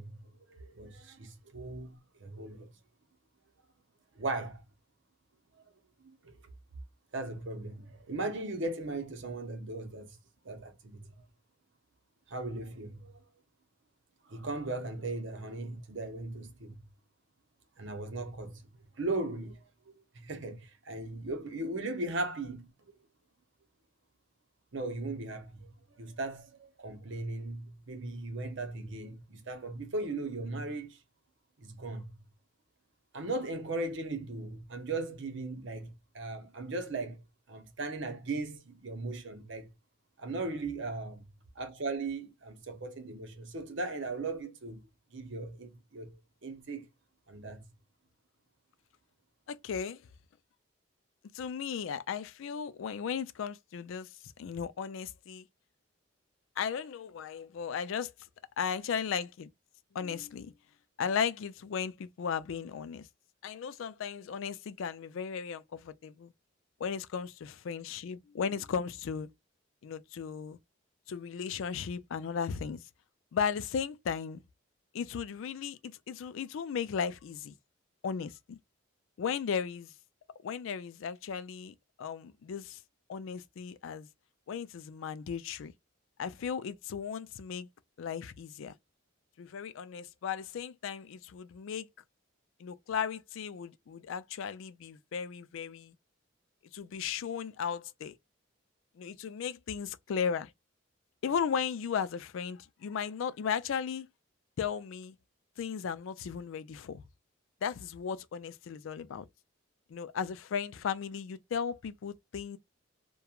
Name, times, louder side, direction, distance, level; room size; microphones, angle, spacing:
voice 1, 0.0-2.7 4.2-4.6 5.5-5.6 6.2-6.4 7.1-10.2 10.4-11.3 12.3-13.2 14.2-16.8 17.8-18.7 19.0-19.7 20.1-22.9 24.7-31.0 31.6-32.1 33.1-37.2 37.5-39.7 40.2-44.8 45.1-46.9 47.3-47.6, right 2 dB, 60° right, 0.7 m, -38 dB
voice 2, 49.5-50.0 51.3-55.4 56.6-58.1 58.6-59.5 59.9-60.5 61.0-63.1 63.4-66.3 66.8-69.3 69.8-70.6 71.1-72.8 73.3-74.4 74.9-77.6 78.0-78.6 79.2-79.9 80.4-82.8 83.1-84.1 84.5-85.7 86.2-87.7 88.0-88.7 89.4-91.9 92.6-95.9 96.7-98.1 99.0-100.5 101.2-104.1 104.6-105.2 105.6-107.0 107.6-109.2 109.9-112.6, left 7 dB, 70° left, 0.3 m, -36 dB
2.9 x 2.2 x 2.3 m
head